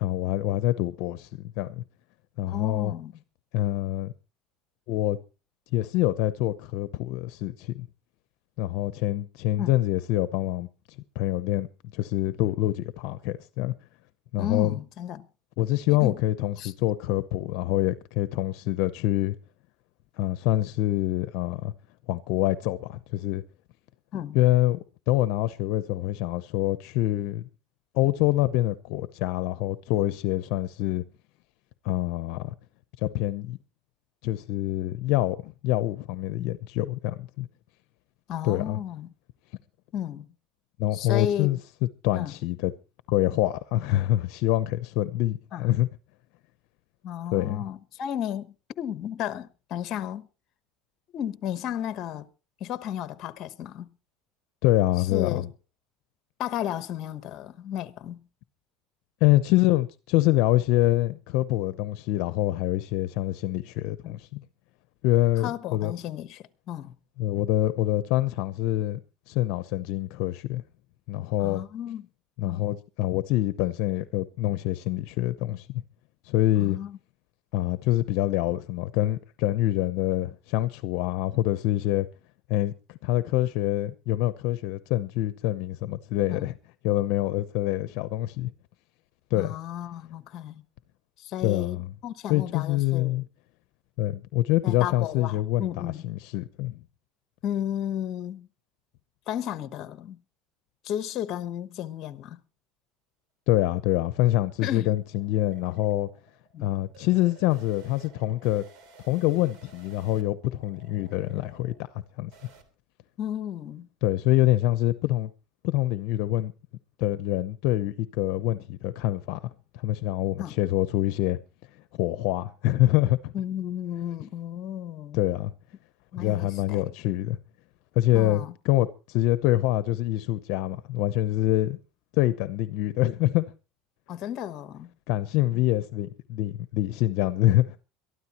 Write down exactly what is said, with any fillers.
啊、我还我还在读博士这样，然后哦，呃，我也是有在做科普的事情，然后前前一阵嗯子也是有帮忙朋友练，就是录录几个 podcast 这样，然后嗯，真的，我是希望我可以同时做科普，然后也可以同时的去，呃，算是呃往国外走吧，就是因嗯为等我拿到学位之后，我会想要说去欧洲那边的国家，然后做一些算是呃比较偏就是药药物方面的研究这样子。对啊，哦，嗯，然所后这以是短嗯期的规划啦，希望可以顺利。嗯对，哦，所以你那个等一下哦，嗯，你上那个你说朋友的 podcast 吗？对啊，对啊。是大概聊什么样的内容？嗯，其实就是聊一些科普的东西，然后还有一些像是心理学的东西。因为科博我的跟心理学，嗯，呃我的我的专长是是脑神经科学，然后哦，然后嗯，啊、呃我自己本身也有弄一些心理学的东西，所以哦，啊、就是比较聊什么跟人与人的相处啊，或者是一些哎它的科学有没有科学的证据证明什么之类的，嗯，有的没有的之类的小东西。对。哦，OK，所对啊，以目前所以就目标就是，是，对，我觉得比可以较像是一些到国外，问答嗯嗯形式的。嗯，分享你的知识跟经验嘛。对啊，对啊，分享知识跟经验，然后，啊，其实是这样子的，它是同一个同一个问题，然后由不同领域的人来回答，这样子。嗯对，所以有点像是不同不同领域的问的人对于一个问题的看法，他们想要我们嗯切磋出一些火花。嗯嗯，哦，对啊，我觉蛮有意得还蛮有思的欸。趣的。而且哦，跟我直接对话的就是艺术家嘛，完全就是对等领域的 哦，真的哦，感性 V S 理理理性这样子。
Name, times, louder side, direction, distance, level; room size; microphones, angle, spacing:
voice 1, 0.0-1.8 2.4-2.9 3.5-4.1 4.9-5.2 5.7-7.9 8.6-10.7 11.2-11.7 11.9-13.7 14.3-14.8 15.6-19.3 20.2-21.7 22.1-23.4 24.3-24.8 25.1-27.5 27.9-31.0 31.8-32.5 33.0-33.6 34.2-37.5 38.4-38.8 40.8-41.6 42.0-42.7 43.1-45.9 47.3-47.6 54.6-55.5 59.2-64.4 65.0-65.9 67.2-69.0 69.3-70.6 71.1-71.6 72.4-75.7 76.3-76.8 77.5-82.1 82.5-86.5 86.8-88.5 89.3-89.5 91.4-91.9 92.3-93.2 94.0-95.7 96.0-96.8 103.5-106.1 106.6-108.6 109.0-111.7 112.2-112.3 114.0-115.3 115.6-116.5 117.0-119.4 119.7-121.4 122.0-123.3 125.1-125.5 126.2-127.4 127.9-131.8 132.1-133.5 135.1-137.7, left 15 dB, 70° left, 0.7 m, -25 dB
voice 2, 2.5-3.2 9.6-9.7 14.4-15.3 16.0-16.2 16.6-16.7 24.1-24.4 36.4-36.6 38.3-39.1 39.9-40.3 40.9-41.6 42.1-42.3 45.5-45.7 47.0-50.3 51.1-52.3 52.6-53.9 55.0-55.5 56.4-58.2 64.0-64.1 65.4-66.9 71.4-72.1 72.4-72.7 76.6-77.0 86.3-86.5 89.3-90.6 91.2-93.2 94.6-96.1 97.4-98.5 99.3-100.2 100.8-102.4 104.6-104.9 106.5-106.7 113.2-113.9 120.4-120.6 123.3-125.2 126.1-126.9 128.1-128.5 134.1-134.9 135.5-135.6, left 10 dB, 50° left, 1.1 m, -33 dB
sound 1, 103.7-112.6, right 5 dB, 60° right, 3.1 m, -55 dB
23.0 x 13.0 x 3.0 m
supercardioid pair, 130°, 0 cm